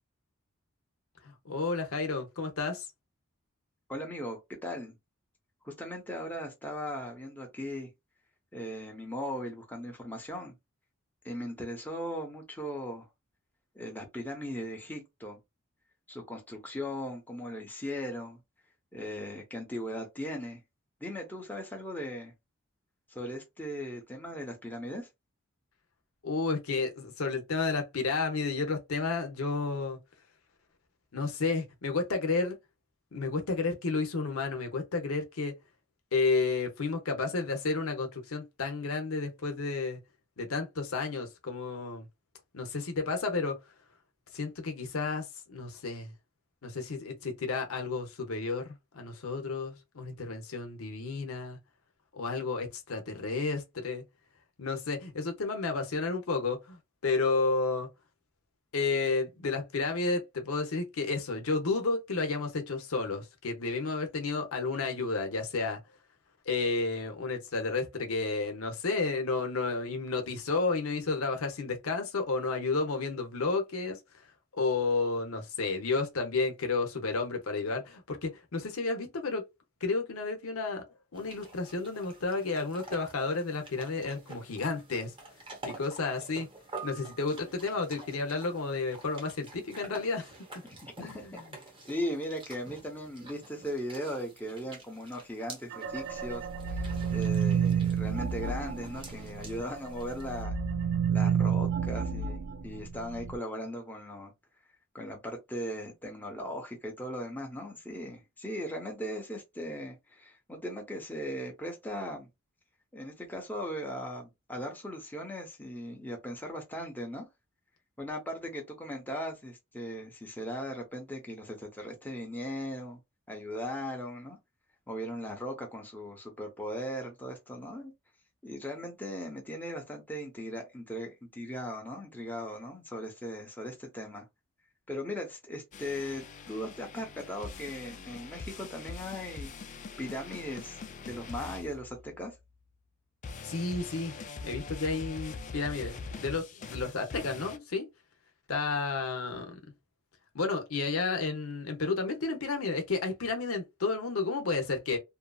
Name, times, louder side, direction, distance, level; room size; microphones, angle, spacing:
voice 1, 1.2-2.9 26.2-30.0 31.1-32.6 33.1-35.5 36.1-40.0 40.4-42.1 42.5-43.6 44.3-46.1 46.6-51.6 52.1-54.0 54.6-57.9 58.7-65.8 66.5-74.0 74.5-79.5 79.8-80.8 81.1-85.1 85.6-86.5 86.8-90.3 91.0-91.4 143.4-144.1 144.4-147.9 148.5-149.6 150.3-155.0, left 3 dB, 85° left, 0.8 m, -31 dB
voice 2, 3.9-5.0 5.6-7.9 8.5-10.6 11.2-13.1 13.7-15.4 16.1-18.4 18.9-20.6 21.0-22.3 23.1-25.1 90.6-91.4 91.9-100.6 101.1-104.3 104.9-112.3 112.9-117.3 118.0-123.0 123.3-124.4 124.9-127.9 128.4-134.3 134.9-139.5 140.0-140.8 141.1-142.3, equal, 10° left, 0.8 m, -38 dB
sound 1, 81.1-100.4, right 3 dB, 25° right, 0.9 m, -49 dB
sound 2, 95.7-99.6 100.0-103.4, right 7 dB, 55° right, 0.4 m, -30 dB
sound 3, 135.7-142.4 143.2-147.6, left 4 dB, 35° left, 0.3 m, -43 dB
2.8 x 2.4 x 2.3 m
head